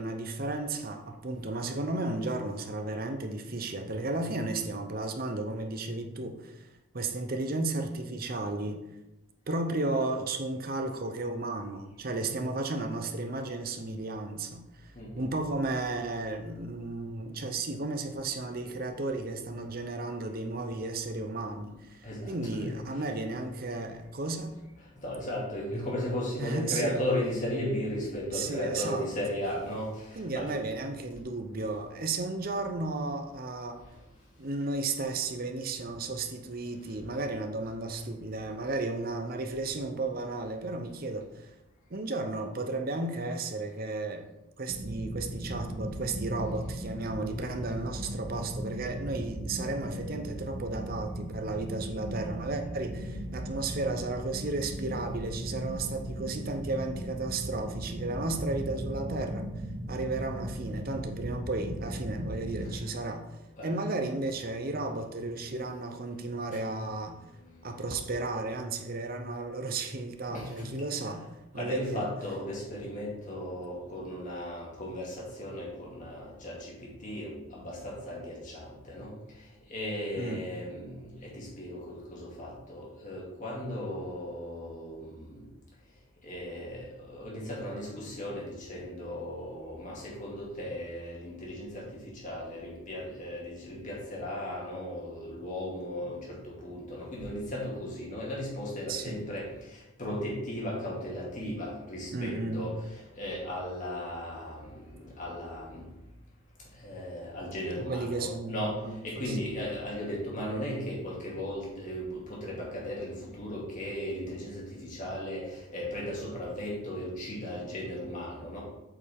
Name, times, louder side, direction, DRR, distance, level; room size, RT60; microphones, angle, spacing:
voice 1, 0.0-6.7 6.9-8.8 9.5-24.5 25.7-25.9 26.4-27.0 28.3-29.1 30.2-33.8 34.4-41.5 41.9-44.2 44.6-59.5 59.9-63.3 63.6-67.1 67.6-71.2 71.5-72.1 80.2-80.5 98.9-99.2 102.1-102.7 107.7-109.4, right 2 dB, 45° right, 6 dB, 0.7 m, -34 dB
voice 2, 14.9-15.3 22.0-23.0 24.9-30.5 63.6-63.7 65.3-65.4 66.3-66.7 70.3-70.8 71.6-79.1 79.7-85.4 86.2-91.8 92.2-105.8 106.8-108.8 109.0-118.6, left 1 dB, 35° left, -5 dB, 2.4 m, -36 dB
sound 1, 44.7-62.7, right 1 dB, 15° right, 1.2 m, -37 dB
8.4 x 5.4 x 3.5 m, 0.96 s
head